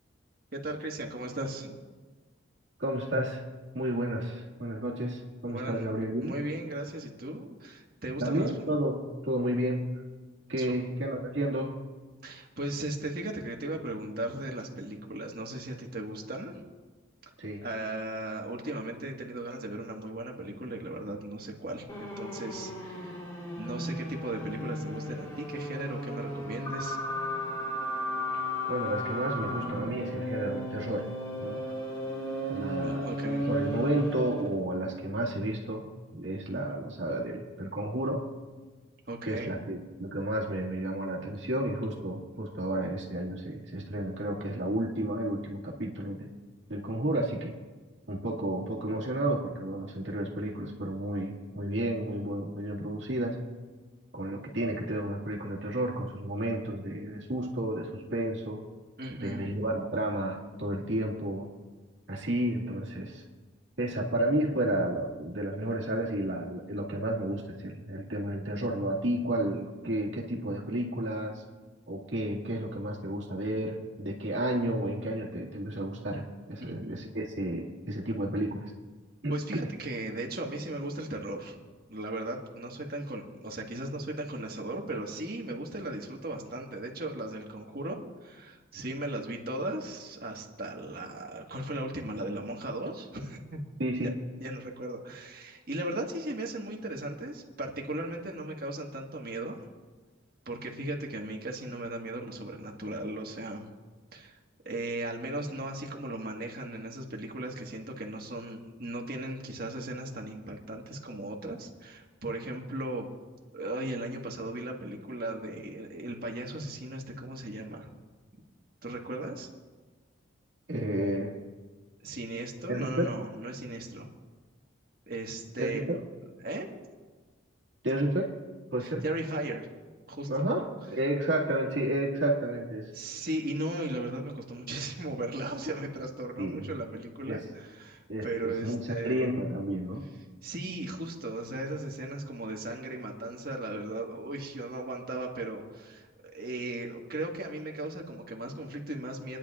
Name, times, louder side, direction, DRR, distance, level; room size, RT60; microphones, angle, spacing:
voice 1, 0.5-1.8 5.5-5.9 6.2-8.7 10.6-10.8 12.2-16.6 17.6-23.2 23.6-27.0 28.3-28.4 32.8-33.5 39.1-39.6 59.0-59.6 76.6-77.0 79.3-81.6 81.9-93.6 94.0-94.1 94.4-99.7 100.4-103.7 104.1-104.4 104.6-113.1 113.5-117.9 118.8-119.5 122.0-124.1 125.1-125.9 126.4-126.7 128.8-129.7 130.1-130.3 132.9-139.3 140.4-149.4, right 1 dB, 45° right, 1 dB, 1.6 m, -37 dB
voice 2, 2.8-3.4 3.7-6.3 8.2-9.9 10.5-11.8 17.4-17.7 28.7-31.1 31.4-31.6 32.5-33.1 33.5-35.9 36.1-38.3 39.2-46.3 46.7-47.5 48.1-53.4 54.1-58.6 59.2-61.5 62.1-63.2 63.8-71.4 71.9-78.7 79.2-79.7 93.8-94.1 120.7-121.3 122.7-123.1 125.6-126.0 127.8-128.4 128.7-129.0 130.3-132.9 136.4-136.7 137.3-137.4 138.1-140.1, right 1 dB, 65° right, -4 dB, 2.0 m, -31 dB
sound 1, 21.9-34.6, equal, 25° left, 3.3 m, -35 dB
29.5 x 10.5 x 2.4 m, 1.4 s
head